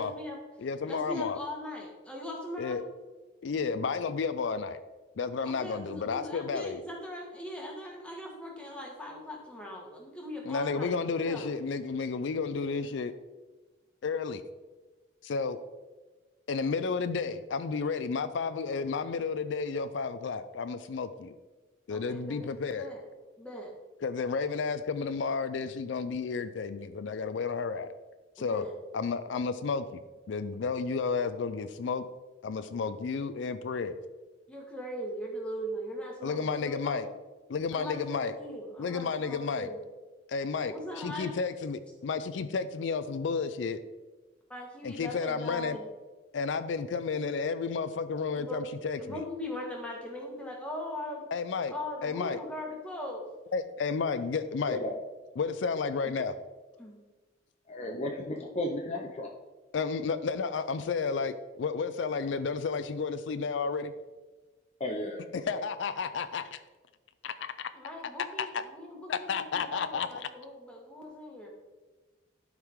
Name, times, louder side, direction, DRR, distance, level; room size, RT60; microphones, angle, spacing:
voice 1, 0.0-0.4 0.8-2.8 5.4-11.5 21.9-23.0 23.4-23.7 28.4-28.7 34.5-37.0 37.7-39.8 40.7-41.3 44.5-45.9 48.3-48.7 48.9-51.4 51.7-53.2 56.1-56.2 56.8-57.0 67.7-71.5, left 1 dB, 5° left, -1 dB, 1.4 m, -40 dB
voice 2, 0.6-1.4 2.6-2.9 3.4-4.8 5.2-6.8 10.4-13.1 14.0-14.4 15.2-15.6 16.5-21.3 21.9-22.9 24.0-27.9 28.4-28.6 28.9-30.0 30.3-32.1 32.4-34.0 36.2-37.1 37.5-38.3 38.8-39.7 40.3-43.8 44.8-45.8 46.3-49.2 51.3-51.7 52.0-52.4 53.5-54.8 55.4-56.3 59.7-63.9 65.4-66.6 67.2-67.7 68.4-68.6 69.1-70.3, left 5 dB, 75° left, 11 dB, 0.4 m, -32 dB
voice 3, 57.7-59.3 64.8-65.6, left 1 dB, 35° left, 1 dB, 0.6 m, -34 dB
11.5 x 4.8 x 3.6 m, 1.2 s
head